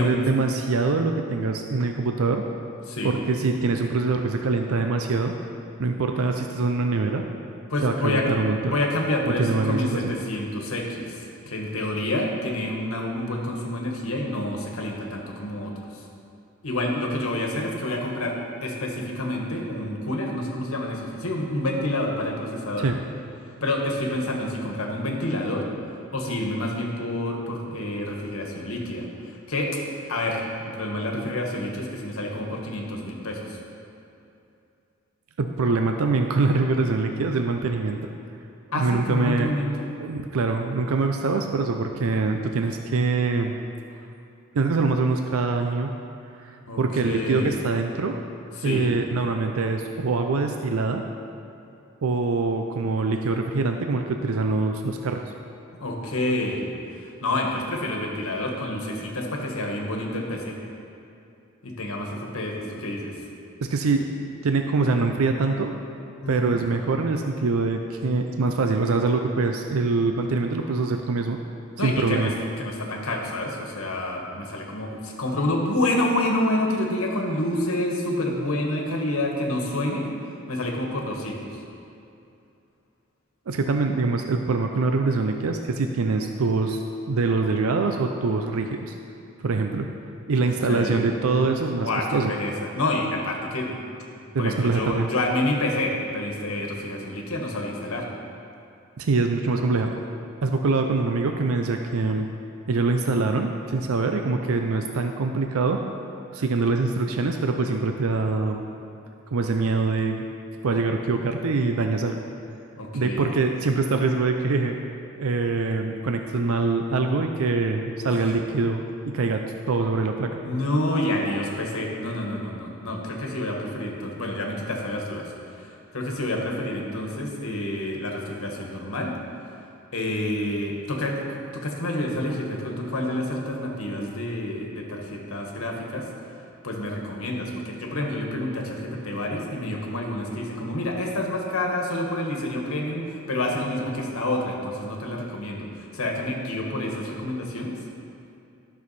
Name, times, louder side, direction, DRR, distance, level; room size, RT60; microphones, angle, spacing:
voice 1, 0.0-2.4 3.0-5.3 5.8-7.3 7.8-8.8 9.4-10.1 22.8-23.0 35.4-38.0 38.7-39.5 40.0-43.5 44.5-45.9 46.4-48.2 48.6-51.0 52.0-55.2 63.6-64.1 64.4-65.7 66.3-71.4 71.8-72.3 83.5-88.9 89.4-89.9 90.3-92.3 94.3-95.1 99.0-100.0 100.4-102.3 102.7-105.8 106.3-108.6 109.3-110.3 110.6-112.2 112.9-114.8 115.2-120.4, right 3 dB, 85° right, 5 dB, 0.5 m, -24 dB
voice 2, 7.7-8.3 8.6-16.0 16.6-22.8 23.6-25.7 26.1-29.8 30.1-33.6 38.7-39.9 46.7-47.6 48.6-48.9 55.8-56.6 56.9-60.6 61.6-63.2 66.2-66.6 71.8-80.1 80.5-81.6 90.7-91.1 91.8-93.8 94.4-98.1 112.8-113.3 118.0-118.3 120.4-129.2 129.9-136.1 136.6-147.8, left 1 dB, 85° left, 1 dB, 1.4 m, -28 dB
12.5 x 6.3 x 4.1 m, 2.6 s
head